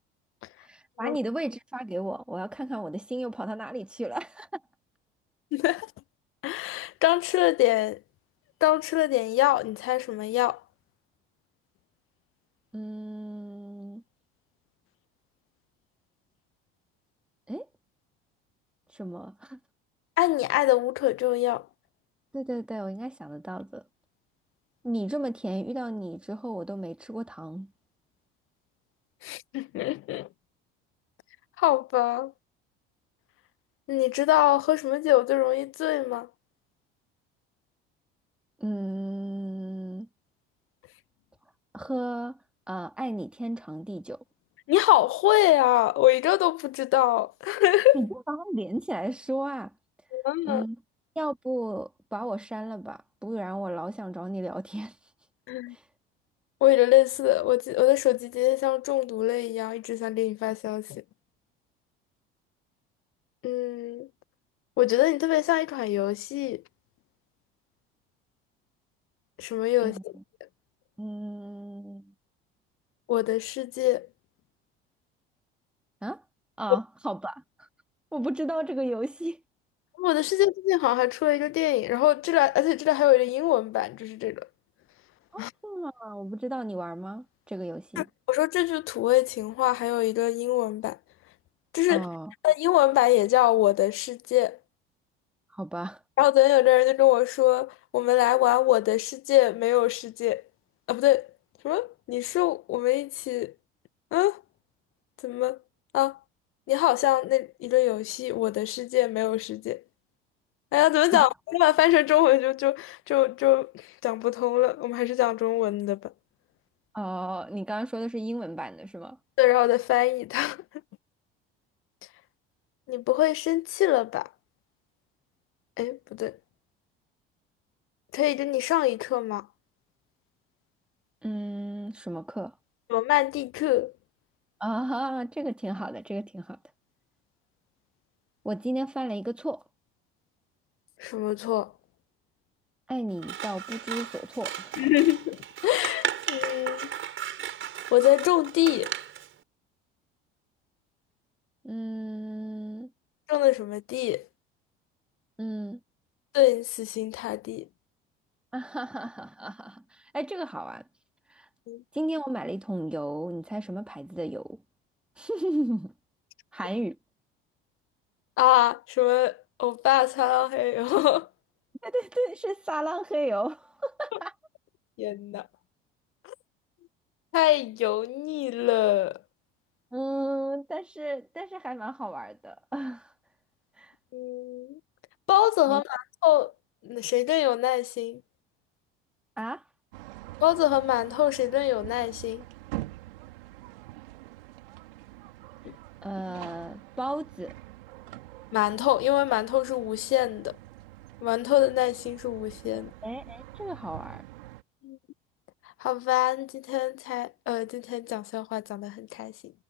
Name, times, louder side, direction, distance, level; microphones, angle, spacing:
voice 1, 0.6-4.6 12.7-14.0 17.5-17.7 18.9-19.6 22.3-23.8 24.8-27.7 38.6-40.1 41.7-42.4 42.7-44.2 47.9-49.7 50.4-50.8 51.2-55.0 55.7-55.8 69.8-70.2 71.0-72.1 76.0-76.2 76.6-77.7 78.1-79.4 85.3-88.1 91.9-92.3 95.5-96.0 111.1-111.3 116.9-119.2 131.2-132.5 134.6-136.6 138.4-139.6 142.9-144.7 151.6-152.9 155.4-155.8 158.5-160.8 161.3-161.5 161.9-164.6 165.2-165.9 166.5-167.0 171.8-174.3 179.9-183.1 183.8-183.9 185.7-185.8 189.4-189.6 196.0-197.5 202.7-204.2, right 1 dB, 5° right, 1.9 m, -33 dB
voice 2, 5.5-5.9 6.4-8.0 8.6-10.6 20.2-21.6 29.2-30.3 31.6-32.3 33.9-36.3 44.7-48.0 50.1-50.6 55.5-55.7 56.6-61.0 63.4-64.1 64.8-66.6 69.4-70.1 73.1-74.1 80.0-84.5 85.4-85.5 88.0-91.0 91.7-92.1 92.4-94.6 96.2-100.4 100.9-101.3 101.6-103.5 104.1-104.4 105.2-105.6 105.9-106.2 106.7-109.8 110.7-116.1 119.4-120.6 122.9-124.3 125.8-126.4 128.1-129.5 132.9-133.9 141.0-141.7 144.8-145.4 145.6-146.9 147.9-148.9 153.3-154.2 156.3-157.6 161.7-161.8 168.4-171.3 174.1-174.2 175.0-175.5 177.3-179.2 184.1-184.8 185.3-186.5 186.8-188.2 190.4-192.4 195.6-195.7 198.5-200.5 201.2-202.9 204.8-205.0 205.8-209.3, left 16 dB, 45° left, 0.7 m, -24 dB
Scissors, 143.2-149.3, right 10 dB, 45° right, 5.7 m, -35 dB
sound 1, 189.9-204.6, right 18 dB, 75° right, 2.6 m, -45 dB
hypercardioid pair, 65°, 29 cm